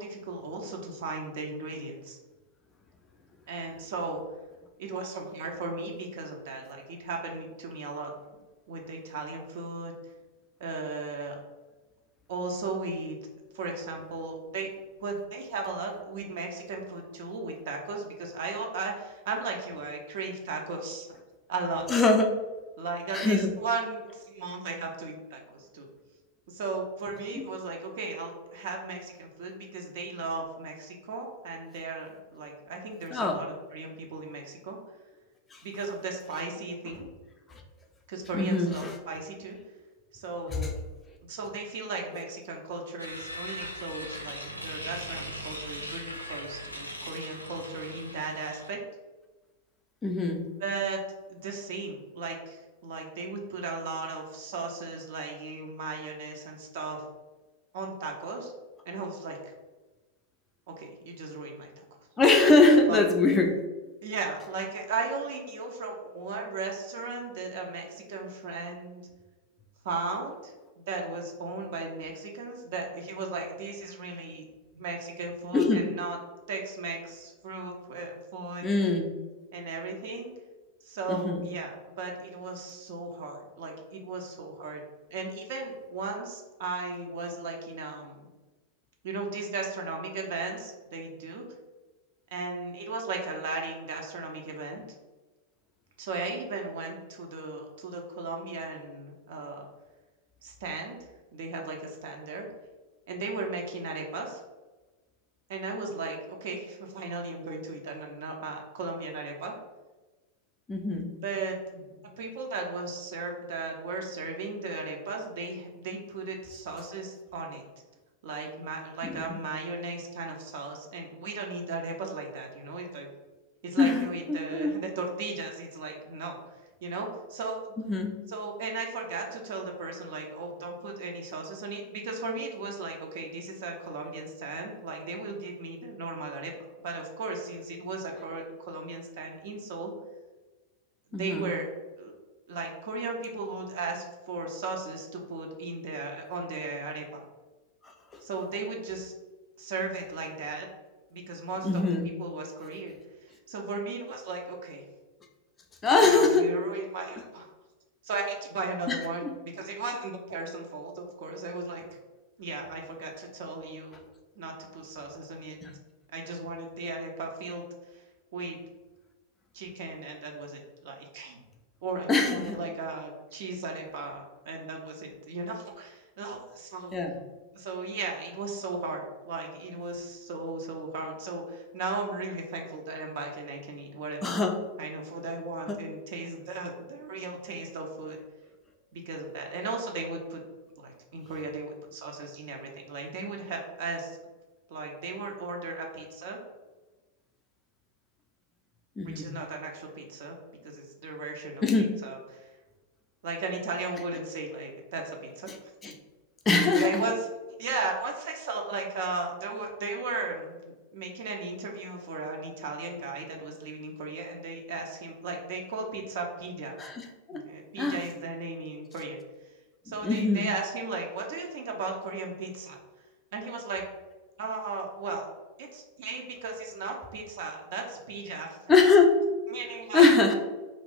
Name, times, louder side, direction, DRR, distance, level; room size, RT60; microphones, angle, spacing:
voice 1, 0.0-2.2 3.5-4.2 4.8-8.1 8.7-9.9 10.6-11.4 12.3-13.2 13.5-14.7 15.0-21.1 21.5-22.0 22.8-25.9 26.5-34.8 35.6-37.1 38.1-39.6 40.1-40.8 41.2-48.8 50.6-51.0 51.3-57.0 57.7-58.5 58.9-59.5 60.7-61.7 62.9-63.1 64.0-69.1 69.8-74.5 74.7-76.2 76.5-78.7 79.5-80.3 80.8-84.8 85.1-88.3 89.0-91.5 92.3-94.8 96.0-99.7 100.4-102.5 103.1-104.4 105.5-109.5 111.2-117.6 118.2-123.1 123.6-127.6 128.3-136.5 136.8-139.9 141.1-141.7 142.0-142.1 142.5-147.2 148.2-149.1 149.6-150.7 151.1-151.9 152.2-154.9 156.0-157.5 158.0-161.8 162.4-164.1 164.4-165.6 166.1-167.6 167.9-168.0 168.3-168.6 169.5-171.4 171.8-176.9 177.5-184.4 184.8-188.2 188.9-190.4 190.8-194.2 194.7-196.4 199.0-200.4 200.6-202.5 203.2-205.5 206.7-207.3 207.6-216.8 217.3-219.2 219.8-222.8 223.3-223.9 224.4-225.3 225.6-228.6 229.5-230.1, right 3 dB, 55° right, 2 dB, 0.5 m, -36 dB
voice 2, 21.9-22.3 23.1-23.5 27.3-27.4 33.1-33.4 35.5-35.6 38.3-38.9 40.5-40.7 50.0-50.4 62.2-63.6 75.5-75.9 78.6-79.1 81.1-81.4 110.7-111.1 119.0-119.4 123.8-124.8 127.9-128.2 141.1-141.5 147.8-147.9 151.6-152.1 155.8-156.5 158.9-159.3 165.6-165.7 172.1-172.6 176.9-177.1 184.2-184.6 185.7-185.8 199.0-199.3 201.6-201.9 205.8-205.9 206.5-207.0 216.8-217.4 217.8-218.0 220.0-220.5 228.7-229.2 229.9-230.3, left 3 dB, 20° left, 2 dB, 0.4 m, -23 dB
sound 1, 43.0-48.7, equal, 90° left, 0.3 m, -39 dB
2.5 x 2.4 x 3.4 m, 1.2 s
figure-of-eight pair, 90°, 0 cm